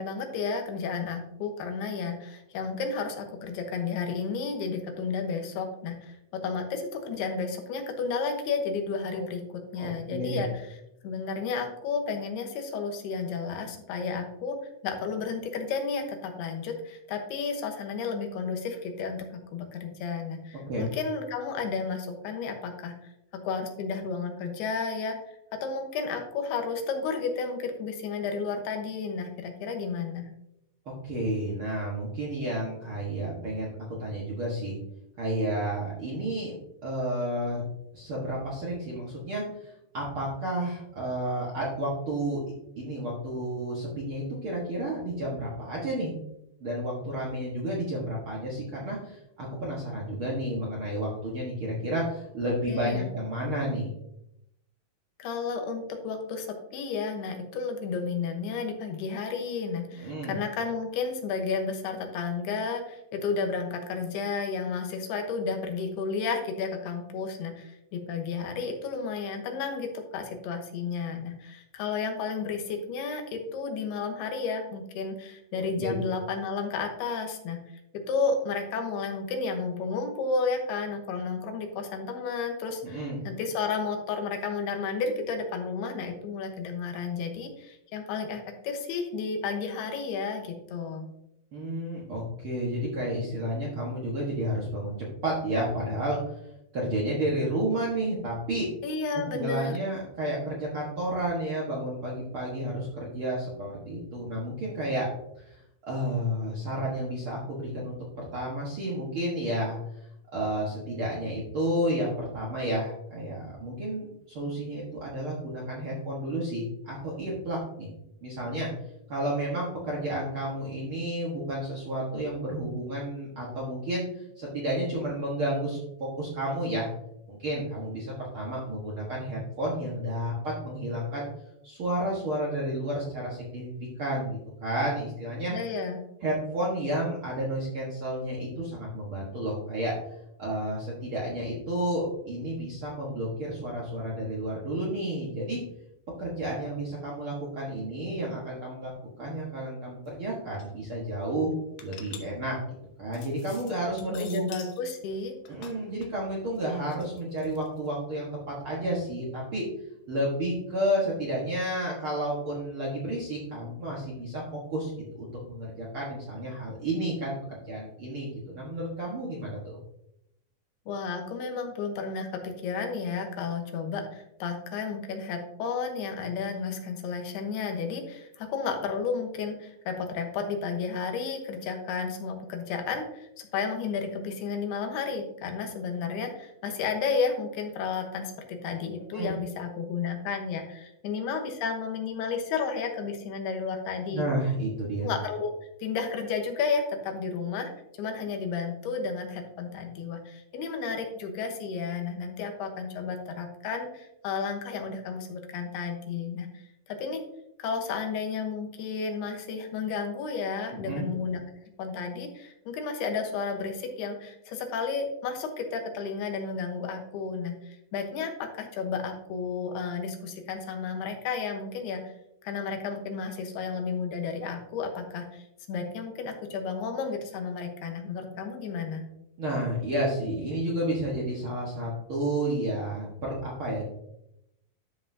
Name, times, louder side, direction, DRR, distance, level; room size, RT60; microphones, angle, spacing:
voice 1, 0.0-10.8 11.0-14.6 14.8-30.3 52.7-53.1 55.2-77.6 78.1-91.1 98.8-99.8 135.4-136.0 153.9-155.3 170.9-194.2 195.0-195.5 195.8-197.7 198.0-207.2 207.6-211.4 211.8-222.1 222.4-229.0, left 5 dB, 90° left, 5 dB, 3.1 m, -32 dB
voice 2, 9.8-10.4 20.7-20.9 31.0-34.8 35.2-36.5 36.8-37.6 37.9-42.4 42.8-46.1 46.6-53.9 60.0-60.4 75.8-76.0 82.8-83.2 91.5-95.0 95.2-96.4 96.7-98.7 99.3-105.1 105.3-109.8 110.3-117.9 118.2-118.7 119.1-126.9 127.3-131.3 131.6-135.5 136.2-139.9 140.4-145.6 146.2-148.9 149.2-151.5 151.8-152.6 153.0-154.4 155.5-159.6 160.1-164.4 164.7-164.9 165.1-169.8 189.1-189.3 194.1-195.1 210.7-211.1 229.4-233.8, right 1 dB, 55° right, -4 dB, 1.5 m, -31 dB
sound 1, 150.1-150.2 150.4-150.7 151.2-154.8 155.2-157.9, left 9 dB, 70° left, 2.1 m, -48 dB
12.5 x 5.7 x 2.7 m, 0.80 s
omnidirectional pair, 4.5 m